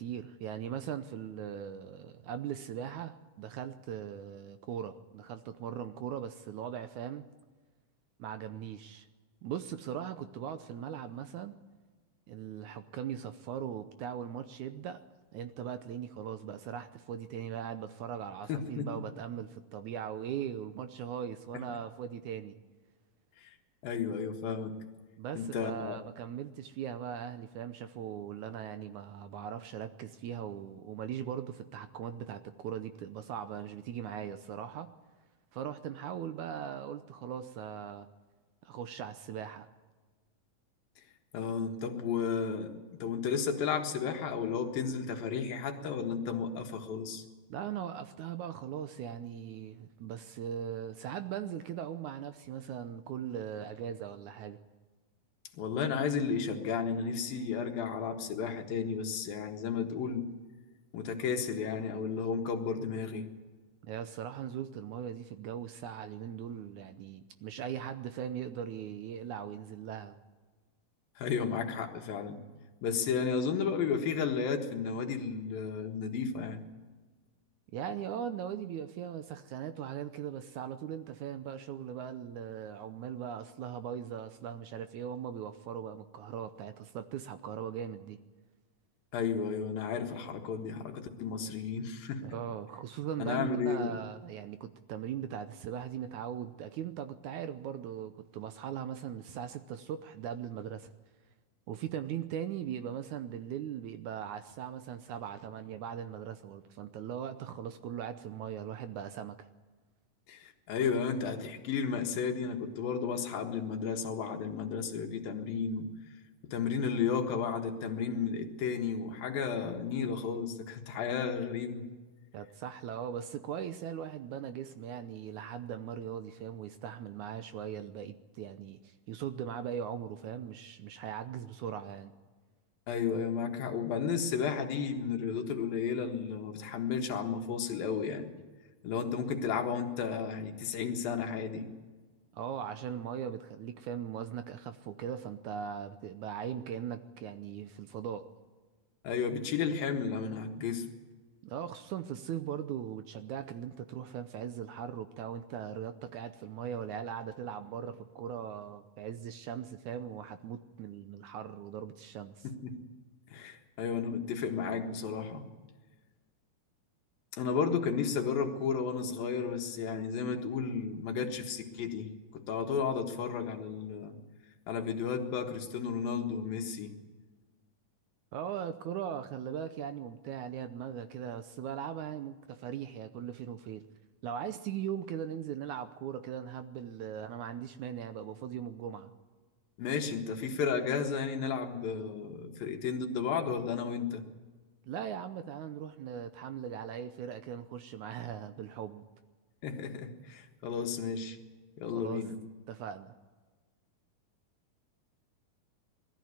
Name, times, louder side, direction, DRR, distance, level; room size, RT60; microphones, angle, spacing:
voice 1, 0.0-7.3 8.2-9.1 9.4-11.6 12.3-15.0 15.3-22.5 25.2-34.9 35.5-38.1 38.6-39.7 47.5-54.6 63.8-70.2 77.7-88.2 92.2-100.9 101.7-109.5 122.3-132.1 142.3-148.3 151.4-162.5 178.3-183.8 184.2-189.1 194.9-199.1 201.9-202.3 202.7-203.2, right 9 dB, 75° right, 10 dB, 2.0 m, -39 dB
voice 2, 18.5-19.0 23.8-24.8 25.4-26.0 41.3-47.2 55.5-60.3 60.9-63.3 71.2-72.4 72.8-76.6 89.1-92.4 93.2-94.0 110.3-115.9 116.4-121.9 132.9-138.3 138.8-141.7 149.0-150.9 162.4-162.8 163.3-165.5 167.3-174.2 174.7-176.9 189.8-194.2 199.6-201.4 201.8-202.4, left 6 dB, 85° left, 4 dB, 3.4 m, -33 dB
20.5 x 13.5 x 9.5 m, 1.3 s
omnidirectional pair, 4.0 m